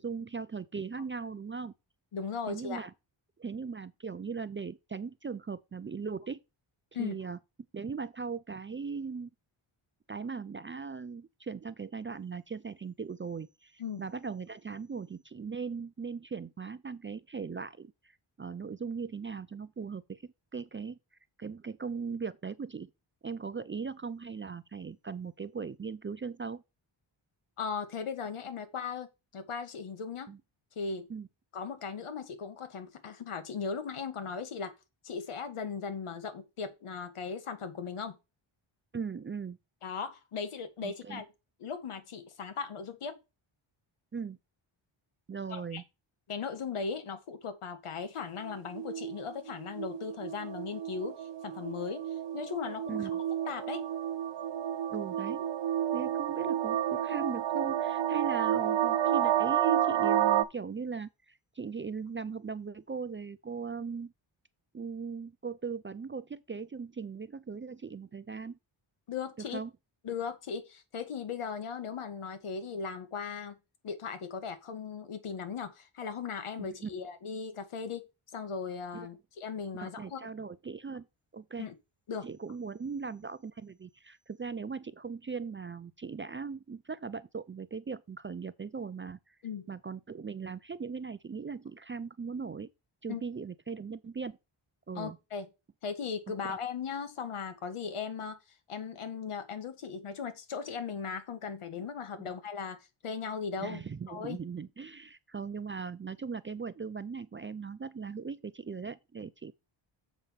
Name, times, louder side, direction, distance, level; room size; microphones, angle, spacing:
voice 1, 0.0-1.7 2.5-2.9 3.4-6.4 7.0-7.4 7.7-9.3 10.1-17.9 18.4-21.0 21.4-22.9 23.2-26.6 30.3-30.4 31.1-31.3 38.9-39.6 40.8-41.2 44.1-44.4 45.3-45.8 52.9-53.2 54.9-55.5 55.9-64.1 64.7-68.6 69.4-69.7 76.6-76.9 79.7-81.1 81.3-81.7 82.2-89.3 89.7-92.7 93.0-94.4 94.9-95.2 96.5-96.6 102.2-102.3 103.6-109.5, right 5 dB, 25° right, 0.4 m, -39 dB
voice 2, 2.1-2.9 6.9-7.2 13.8-14.0 27.6-30.3 30.7-31.1 31.5-34.7 35.0-38.2 39.8-41.2 41.6-43.2 45.5-45.8 46.3-52.0 52.3-53.0 53.5-53.9 69.1-69.6 70.0-73.6 73.8-78.0 78.3-80.2 81.6-81.7 82.1-82.3 89.4-89.7 93.1-93.2 94.9-95.5 95.8-98.4 98.7-102.8 103.0-103.8 104.1-104.4, left 6 dB, 80° left, 1.8 m, -38 dB
sound 1, 48.5-60.4, right 11 dB, 60° right, 0.7 m, -30 dB
7.2 x 5.2 x 5.7 m
wide cardioid pair, 105°, 50 cm